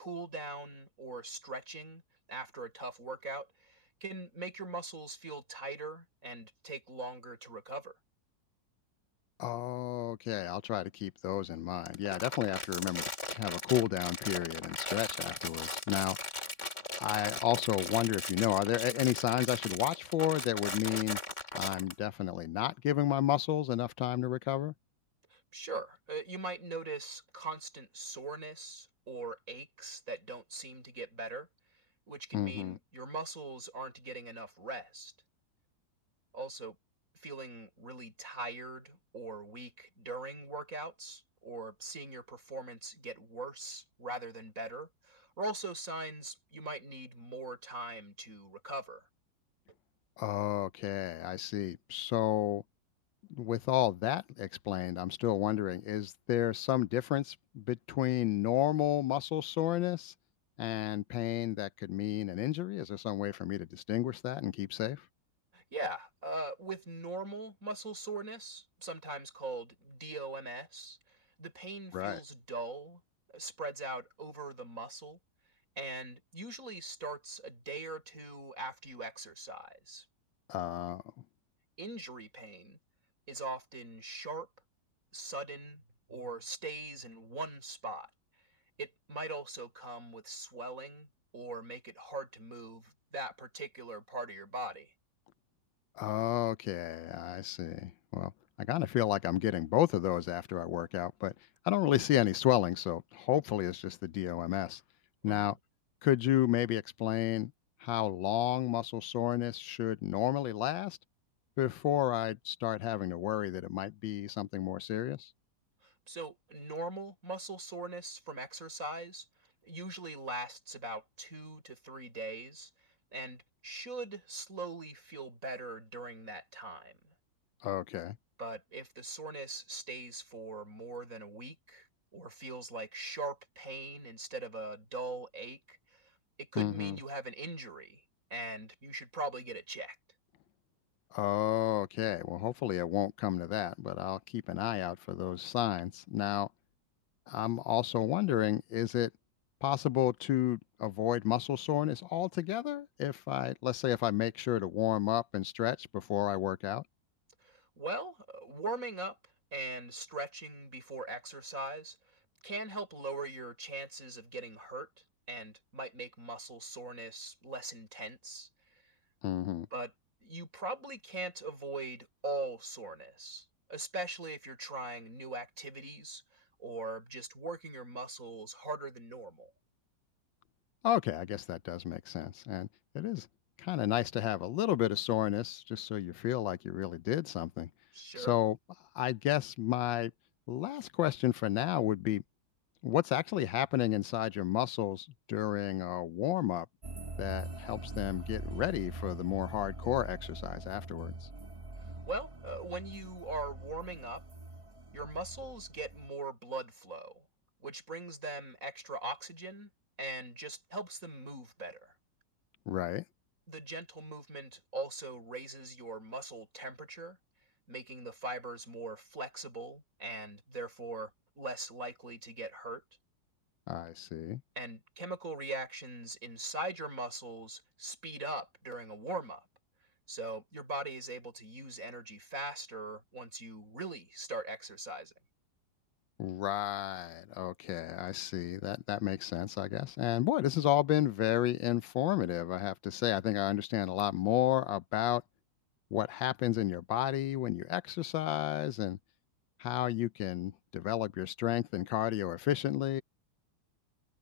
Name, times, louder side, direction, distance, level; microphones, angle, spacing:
voice 1, 0.0-2.0 2.3-8.0 25.3-31.5 32.1-35.1 36.3-36.8 37.1-49.1 65.5-73.0 73.3-75.2 75.8-80.1 81.8-82.8 83.3-84.5 85.1-85.8 86.1-88.1 88.8-94.9 102.0-102.1 105.2-105.6 115.8-119.3 119.6-122.7 123.1-127.1 128.4-131.9 132.1-136.1 136.4-138.0 138.3-140.0 157.4-159.2 159.5-162.0 162.4-164.9 165.3-168.5 169.7-169.9 170.2-179.5 187.9-188.3 201.8-204.2 204.9-207.3 207.6-209.7 210.0-211.9 213.5-217.2 217.7-221.1 221.4-222.8 224.6-229.4 230.1-235.1, right 2 dB, 45° right, 6.1 m, -41 dB
voice 2, 9.4-16.2 17.0-21.2 21.5-24.7 32.3-32.8 50.2-52.6 53.3-60.1 60.6-65.0 71.9-72.2 80.5-81.0 96.0-98.3 98.6-101.3 101.6-104.8 105.2-105.5 106.0-107.5 107.8-111.0 111.6-115.3 127.6-128.2 136.6-137.0 141.1-146.5 147.3-149.1 149.6-156.8 169.2-169.7 180.8-182.7 182.9-183.3 183.6-187.7 188.2-188.6 189.0-190.1 190.5-192.2 192.8-196.7 197.2-201.1 212.7-213.0 223.7-224.4 236.2-245.2 245.9-249.0 249.6-253.0, left 13 dB, 85° left, 1.4 m, -32 dB
Crumpling crinkling, 11.8-21.9, left 2 dB, 40° left, 4.2 m, -38 dB
sound 1, 196.8-206.1, right 2 dB, 25° right, 0.8 m, -43 dB
omnidirectional pair, 2.0 m